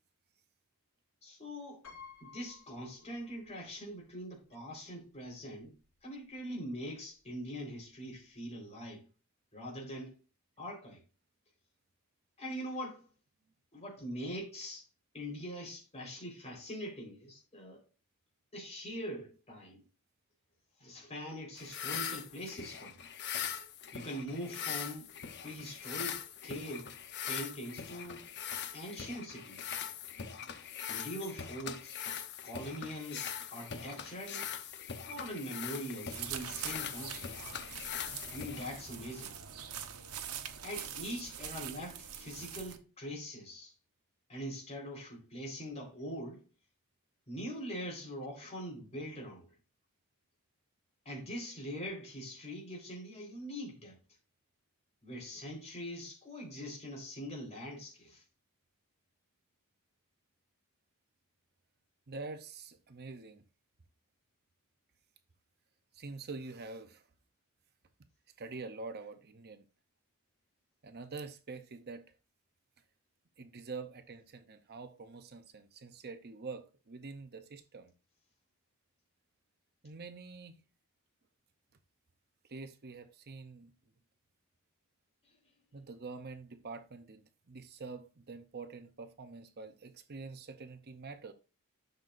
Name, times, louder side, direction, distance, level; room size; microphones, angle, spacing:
voice 1, 1.2-1.8 2.2-5.7 6.0-9.1 9.5-10.1 10.6-11.0 12.4-13.1 13.7-14.9 15.1-17.8 18.5-19.8 20.8-23.0 23.9-25.1 25.4-26.9 27.3-28.3 28.7-29.7 30.9-32.0 32.4-34.5 35.0-37.3 38.3-39.4 40.6-43.7 44.3-46.4 47.3-49.5 51.0-54.0 55.0-58.2, equal, 30° left, 4.2 m, -43 dB
Piano, 1.8-3.7 4.0-4.1 5.2-5.3 5.6-5.9, left 6 dB, 65° left, 5.1 m, -54 dB
sound 1, 21.6-39.2, left 8 dB, 50° left, 0.9 m, -42 dB
sound 2, 36.1-42.8, right 9 dB, 90° right, 1.1 m, -43 dB
voice 2, 62.1-63.4 65.9-67.0 68.4-69.7 70.8-72.0 73.4-77.9 79.8-80.6 82.4-83.7 85.7-91.3, right 4 dB, 45° right, 0.7 m, -46 dB
12.0 x 6.6 x 2.6 m
head